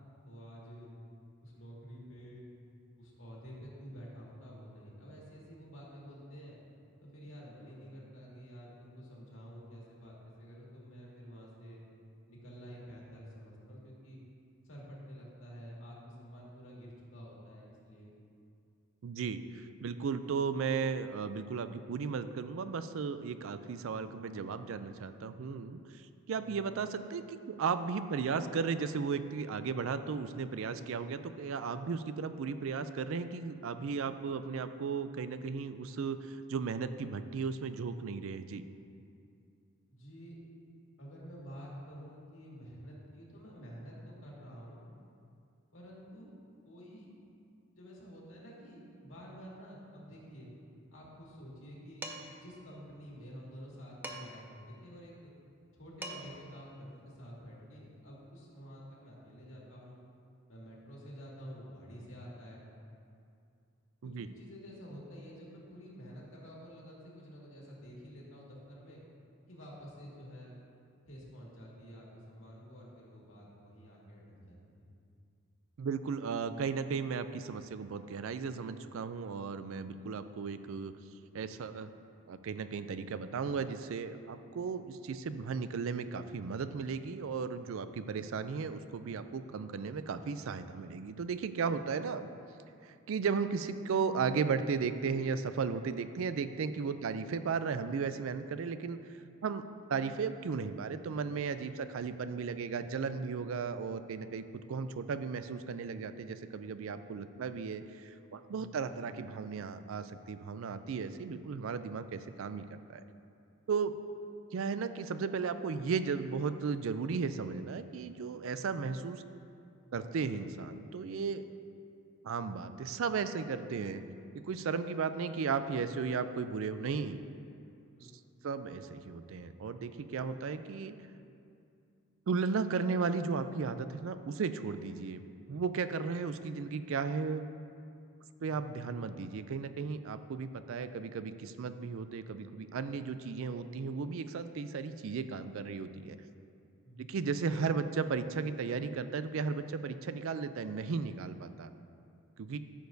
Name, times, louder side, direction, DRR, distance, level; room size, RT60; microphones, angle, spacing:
voice 1, 0.2-0.9 1.4-2.4 3.0-6.6 7.0-11.8 12.3-14.2 14.6-18.1 26.4-26.6 39.9-40.4 41.0-44.9 45.7-46.3 46.6-47.1 47.7-50.5 50.9-52.1 52.3-55.3 55.7-60.0 60.5-62.6 64.0-69.0 69.5-70.6 71.1-74.9 108.5-108.8 118.6-118.8 127.8-128.1 146.8-147.1, equal, 70° left, -4 dB, 2.0 m, -50 dB
voice 2, 19.0-38.6 64.0-64.3 75.8-80.9 81.3-81.9 82.3-92.3 92.8-99.0 99.4-99.6 99.9-113.0 113.7-113.9 114.5-119.2 119.9-121.4 122.2-124.0 124.3-127.2 128.4-130.9 132.3-135.2 135.5-137.5 138.4-146.2 147.0-151.7 152.4-152.6, right 5 dB, 70° right, 11 dB, 0.4 m, -35 dB
Dishes pots and pans, 52.0-52.4 54.0-54.5 55.7-55.8 56.0-56.5, right 1 dB, 10° right, 0.5 m, -43 dB
14.0 x 6.8 x 2.7 m, 2.5 s
head